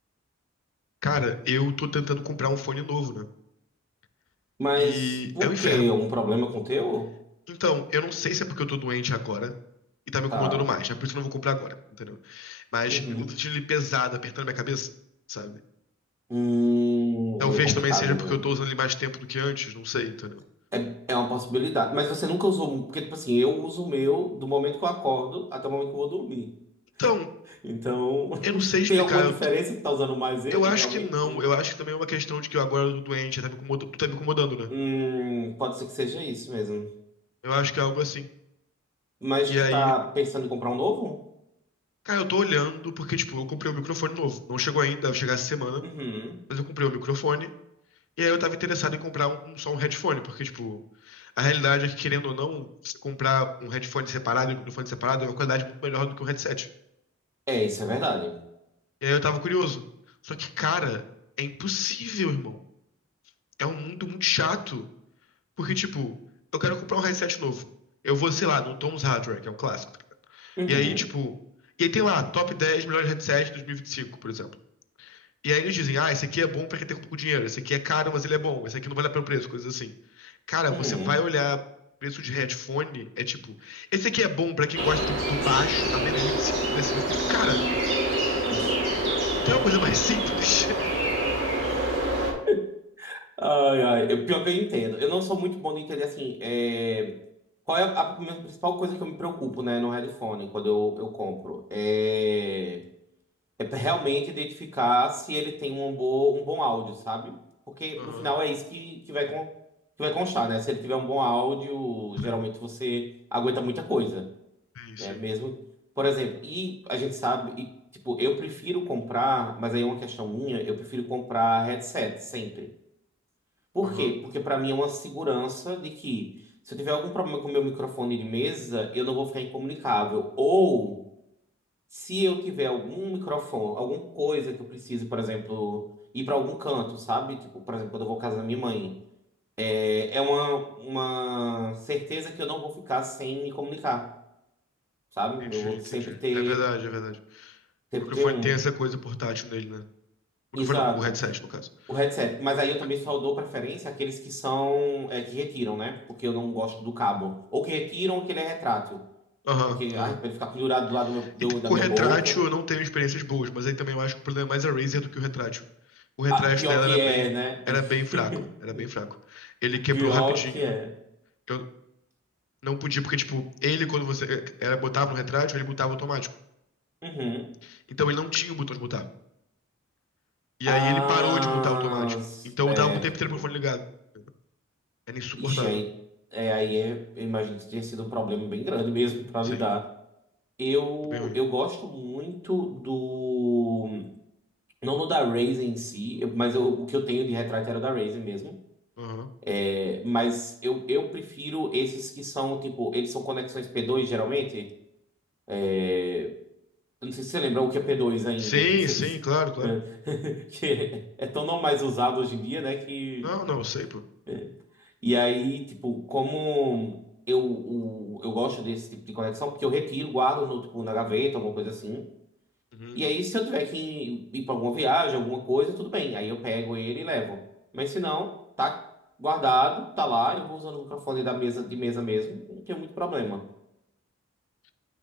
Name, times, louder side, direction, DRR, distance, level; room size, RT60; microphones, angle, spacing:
voice 1, 1.0-3.3 4.8-5.8 7.5-9.5 10.1-14.9 15.3-15.6 17.4-20.4 27.0-27.3 28.4-29.3 30.5-34.7 37.4-38.3 39.5-39.9 42.1-45.8 46.5-47.5 48.2-50.8 51.1-56.7 59.0-59.8 60.2-61.0 61.4-62.6 63.6-64.9 65.6-66.1 66.5-67.7 68.0-69.8 70.3-71.3 71.8-74.5 75.0-75.2 75.4-79.9 80.2-81.6 82.0-87.6 89.4-90.9 108.0-108.3 112.2-112.3 114.8-115.2 123.8-124.1 145.5-147.6 148.1-149.8 150.6-151.6 159.4-160.2 161.6-165.6 166.2-167.3 167.7-168.3 168.6-170.7 171.5-171.6 172.6-176.3 178.0-179.0 180.6-182.2 182.4-183.8 185.1-185.8 189.4-189.6 191.1-191.4 199.0-199.3 208.4-209.7 213.2-214.0 222.7-223.0, left 5 dB, 75° left, 11 dB, 0.5 m, -27 dB
voice 2, 4.6-7.1 10.3-10.7 12.9-13.3 16.3-18.5 20.7-26.5 27.6-31.4 34.7-36.9 39.2-41.2 45.8-46.4 57.5-58.3 70.6-71.0 80.7-81.1 88.5-88.7 92.5-92.7 93.0-97.2 97.7-102.8 103.6-107.4 107.8-109.5 110.0-114.3 115.0-115.6 116.0-117.7 118.0-122.7 123.7-126.3 126.7-131.0 131.9-135.9 136.1-138.9 139.6-144.1 145.2-146.6 147.9-148.5 150.6-151.0 151.9-159.0 159.8-162.4 166.3-167.8 168.1-168.4 168.7-168.9 169.9-170.9 177.0-177.5 180.7-183.0 183.3-183.4 185.3-185.9 186.3-189.9 190.6-194.1 194.8-198.6 199.5-204.7 205.5-206.3 207.0-209.0 209.6-213.4 214.3-214.5 215.0-217.0 217.3-222.1 222.9-227.4 227.7-228.8 229.2-233.4, left 1 dB, 15° right, 4 dB, 0.8 m, -28 dB
sound 1, 84.7-92.3, right 1 dB, 60° right, 1.8 m, -26 dB
9.4 x 6.3 x 2.6 m, 0.81 s
head